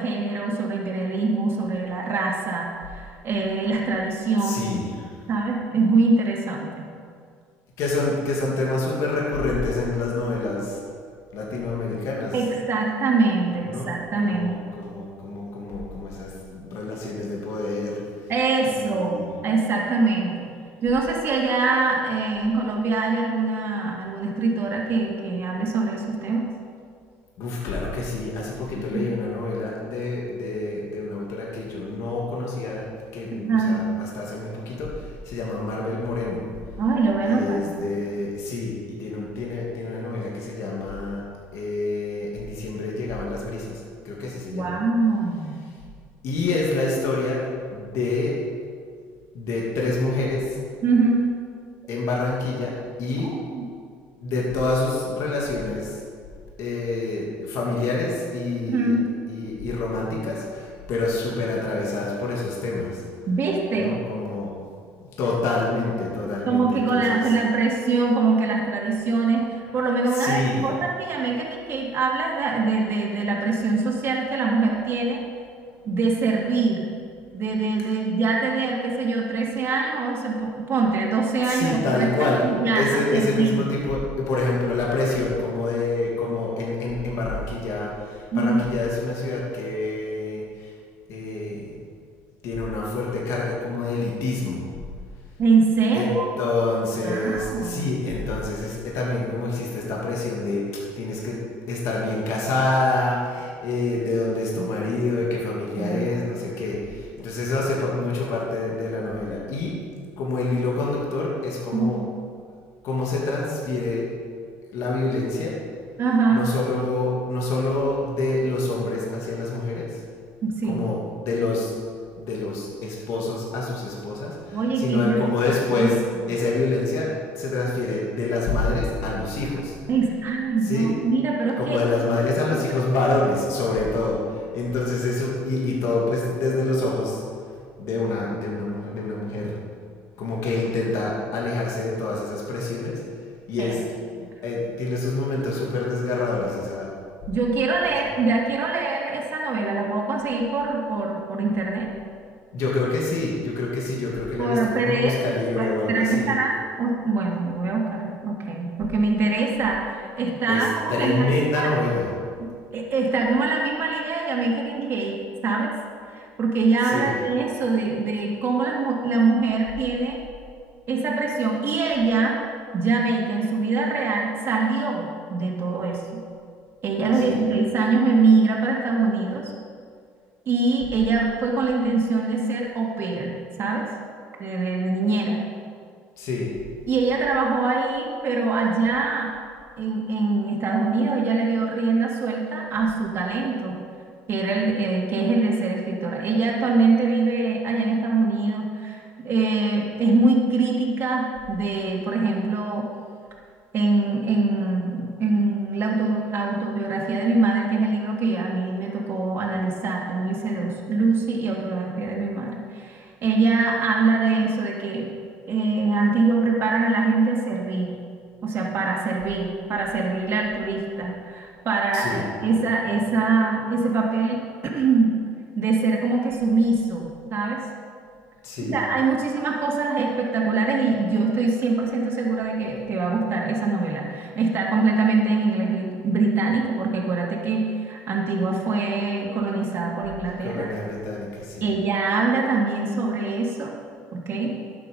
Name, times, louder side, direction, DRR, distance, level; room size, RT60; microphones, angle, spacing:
voice 1, 0.0-4.8 5.3-6.9 12.3-14.8 18.3-20.5 20.8-26.4 28.8-29.1 33.3-33.8 36.8-37.7 44.5-45.5 50.8-51.3 53.2-53.7 58.7-59.1 63.3-64.0 66.5-75.2 75.9-76.8 77.3-83.6 88.3-88.6 95.4-96.3 97.0-97.9 104.6-104.7 105.8-106.2 111.7-112.1 116.0-116.5 120.4-120.9 124.5-125.2 125.5-125.9 126.2-126.3 129.9-132.1 143.6-143.8 147.3-151.9 154.4-155.2 155.6-161.7 162.4-165.2 165.4-165.7 166.1-170.2 170.9-172.4 172.7-176.2 176.8-179.5 180.5-183.9 184.4-185.4 186.9-189.3 189.8-193.8 194.3-202.9 203.7-215.1 215.5-218.0 218.4-224.4 224.7-225.1 225.6-227.6 228.6-240.7 241.6-243.7 244.1-244.5, right 3 dB, 45° right, -2 dB, 2.2 m, -23 dB
voice 2, 4.4-4.8 7.8-10.8 11.3-12.3 13.6-13.9 14.2-18.0 18.7-19.3 27.4-32.9 33.1-34.9 35.2-36.4 37.2-41.2 41.5-44.7 46.2-47.4 47.7-48.4 49.3-50.6 51.9-52.7 53.0-53.3 54.2-56.0 56.6-59.0 59.3-63.0 63.8-64.5 65.0-67.2 70.1-70.7 81.4-82.4 82.7-90.7 91.1-91.7 92.4-94.7 95.9-96.1 96.4-100.6 101.0-101.4 101.7-109.8 110.2-112.0 112.8-114.1 114.7-115.6 116.3-120.0 120.6-121.7 122.2-125.9 126.3-127.1 127.3-129.8 130.7-130.9 131.6-137.2 137.8-139.5 140.2-143.0 143.5-143.8 144.4-146.9 152.5-156.3 160.5-162.1 166.8-167.1 177.1-177.4 186.2-186.5 221.9-222.2 228.4-228.8 240.4-241.7, left 3 dB, 70° left, -3 dB, 2.4 m, -27 dB
12.0 x 8.4 x 5.4 m, 2.1 s
cardioid pair, 105°, 5 cm